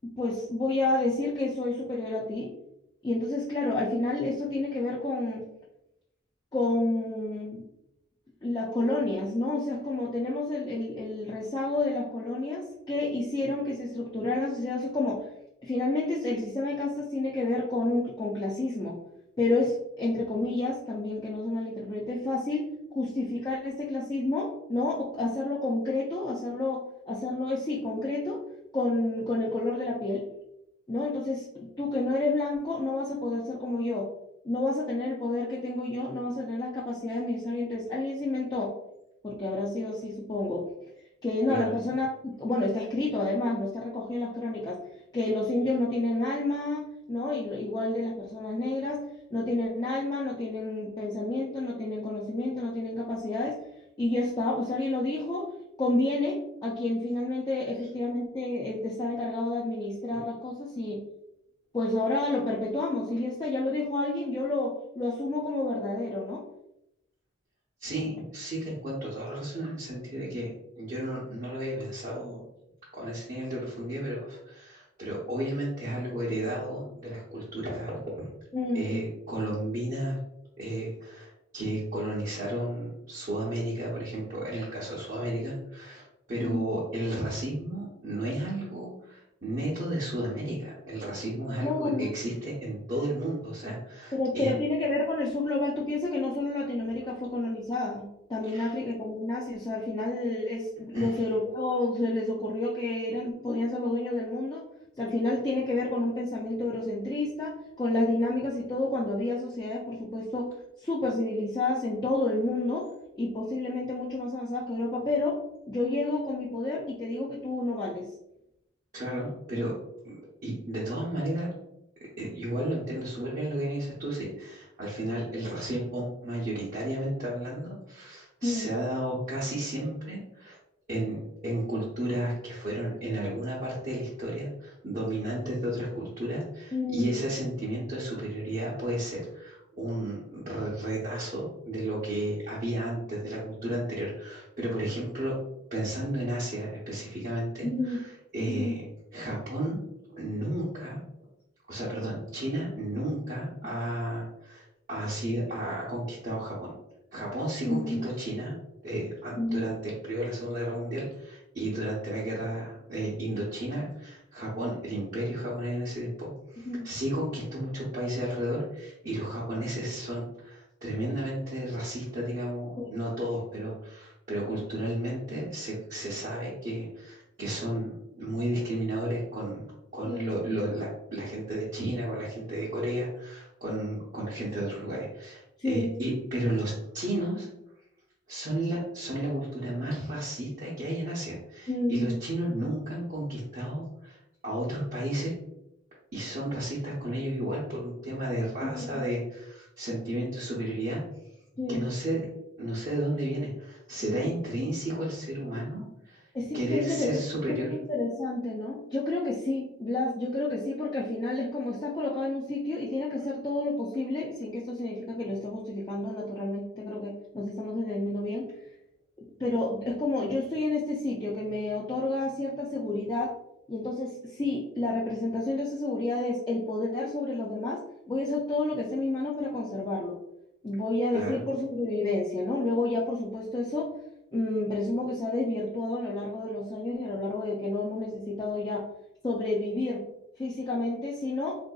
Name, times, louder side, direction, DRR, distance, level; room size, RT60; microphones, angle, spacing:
voice 1, 0.2-2.5 3.0-5.4 6.5-7.6 8.4-15.2 15.6-19.0 19.4-28.4 28.7-30.3 30.9-34.1 34.4-38.7 39.2-40.7 41.2-44.8 45.1-49.1 49.3-53.6 54.0-55.5 55.8-61.0 61.7-66.4 78.5-79.0 86.4-86.7 91.6-92.1 94.1-104.6 105.0-110.5 110.8-112.9 113.2-115.4 115.7-118.1 128.4-128.7 136.7-137.2 147.6-148.0 148.5-148.7 157.7-158.0 159.4-159.7 166.7-166.9 172.8-172.9 180.1-180.3 185.6-185.9 191.7-192.2 198.7-199.0 201.6-201.9 204.0-204.3 206.3-207.1 207.5-218.5 219.4-223.3 223.7-227.8 228.1-230.2 230.6-233.9 234.3-238.8 239.2-240.0 240.4-241.6, left 2 dB, 20° left, -5 dB, 0.4 m, -30 dB
voice 2, 67.8-72.4 72.9-78.3 78.7-80.2 80.6-94.5 98.5-98.7 100.9-101.2 118.9-119.7 120.0-120.2 120.4-121.5 122.2-130.6 130.9-131.2 131.4-145.4 145.7-148.8 149.1-149.8 150.1-151.0 151.7-156.7 157.1-158.6 158.8-179.6 179.9-187.5 188.3-195.3 196.1-201.0 201.7-202.3 202.6-206.3 206.5-207.7 231.1-231.4, right 1 dB, 40° right, -7 dB, 0.7 m, -33 dB
3.6 x 2.6 x 2.3 m, 0.85 s
head